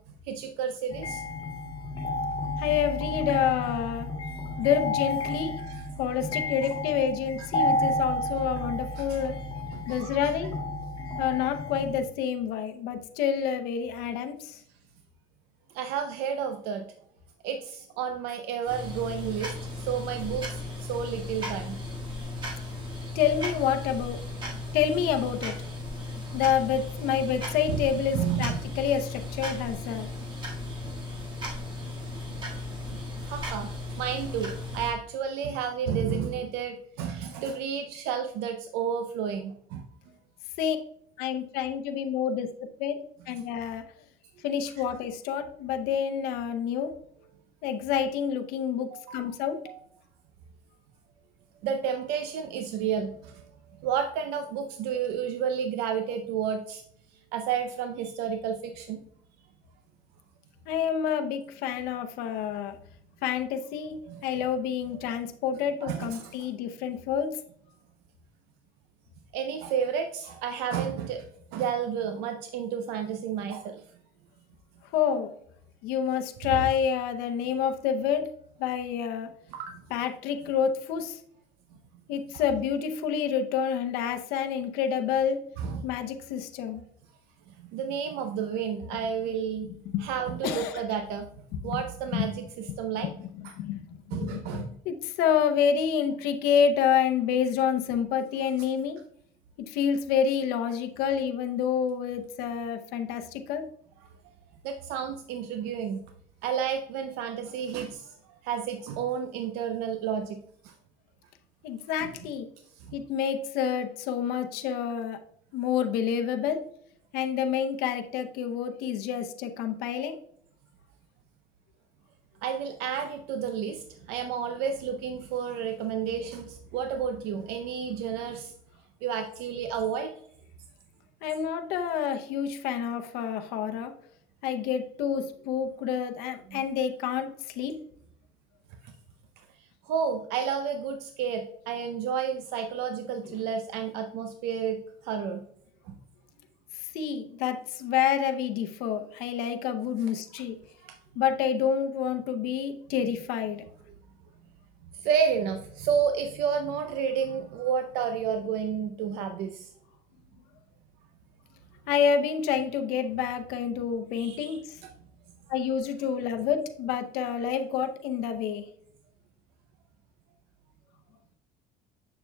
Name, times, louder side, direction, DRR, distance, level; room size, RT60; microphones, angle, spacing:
voice 1, 0.3-1.2 5.7-5.9 9.0-9.2 9.7-10.3 15.7-16.9 17.4-21.8 27.7-27.8 28.1-28.6 32.3-32.4 32.9-39.8 48.7-49.2 49.7-49.8 51.6-53.5 53.8-56.8 57.3-59.0 64.1-64.3 65.8-66.5 69.3-71.3 71.5-73.8 76.4-76.7 79.5-79.8 82.3-82.4 85.6-85.9 87.7-89.7 90.0-91.3 91.6-92.4 92.8-93.1 93.4-93.5 94.1-94.7 104.6-106.1 106.4-108.1 108.4-110.7 112.0-112.1 112.8-112.9 122.4-128.5 129.0-130.1 136.5-136.6 139.9-145.4 145.9-146.0 150.8-151.0 154.9-159.7 164.1-164.9, right 7 dB, 85° right, 7 dB, 0.6 m, -31 dB
sound 1, 0.9-12.0, left 2 dB, 30° left, 1.9 m, -31 dB
voice 2, 2.6-4.1 4.6-5.5 6.0-9.3 9.9-10.6 11.2-14.6 23.1-24.2 24.7-25.6 26.3-30.1 40.6-40.8 41.2-42.5 42.8-43.0 43.3-43.8 44.4-46.9 47.6-49.6 60.7-62.8 63.2-63.9 64.2-67.3 74.9-75.3 75.8-78.3 78.6-79.3 79.9-81.2 82.1-85.4 85.8-86.8 89.6-90.1 90.4-90.8 91.6-91.8 92.1-92.3 92.7-99.0 99.7-103.6 111.6-112.5 112.9-115.2 115.5-116.6 117.1-120.2 131.2-133.9 134.4-137.7 146.8-150.6 151.2-153.6 161.9-164.8 165.5-168.6, left 8 dB, 75° left, 5 dB, 0.7 m, -28 dB
sound 2, 18.7-34.9, left 2 dB, 30° right, 1.7 m, -36 dB
7.4 x 6.9 x 2.2 m, 0.67 s
cardioid pair, 140°, 16 cm